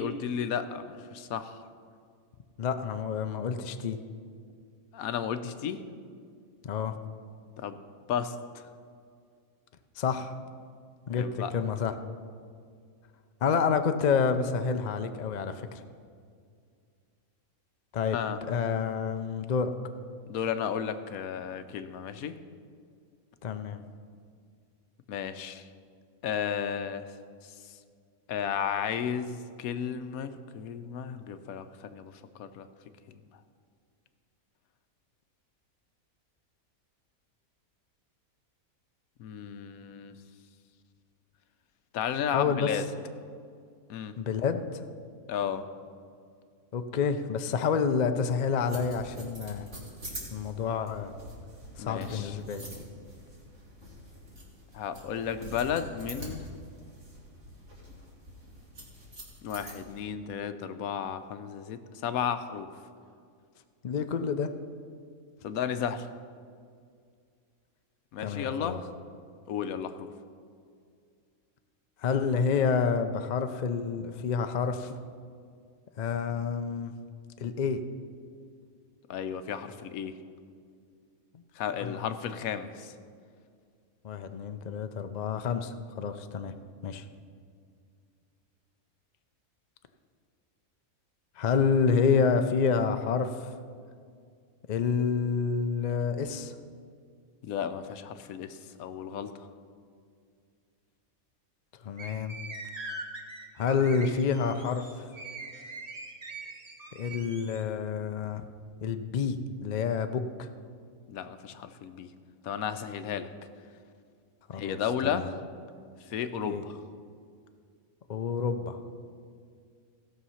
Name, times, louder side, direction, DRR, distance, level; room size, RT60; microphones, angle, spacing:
voice 1, 0.0-1.6 4.9-5.8 7.6-7.8 8.1-8.7 11.2-11.5 18.1-18.4 20.3-22.4 25.1-25.7 26.2-27.0 27.4-27.8 28.3-32.1 32.4-32.7 33.1-33.2 39.2-40.2 41.9-42.8 43.9-44.2 45.3-45.6 51.8-52.4 54.7-56.5 59.4-62.7 65.4-66.1 68.1-68.8 69.5-70.1 79.1-80.2 81.5-82.9 97.4-99.5 111.1-112.1 112.4-113.3 114.5-115.3 116.0-116.8, left 8 dB, 75° left, 10 dB, 1.1 m, -33 dB
voice 2, 2.6-4.0 6.6-6.9 10.0-10.3 11.1-11.9 13.4-15.8 17.9-18.2 18.5-19.7 23.4-23.8 42.3-42.7 44.2-44.7 46.7-49.7 50.3-51.1 51.8-52.6 63.8-64.5 68.2-68.8 72.0-75.0 76.0-76.9 77.4-77.8 81.8-82.1 84.0-86.5 86.8-87.0 91.4-93.5 94.7-96.5 101.8-102.3 103.6-105.1 106.9-108.4 108.8-110.5 114.5-114.8 115.0-115.3 116.5-116.6 118.1-118.8, left 6 dB, 60° left, 8 dB, 0.4 m, -28 dB
sound 1, 48.6-60.0, equal, 55° right, 2.8 m, -45 dB
sound 2, 102.0-107.6, right 2 dB, 30° right, 1.0 m, -42 dB
16.0 x 6.4 x 5.6 m, 2.2 s
omnidirectional pair, 1.5 m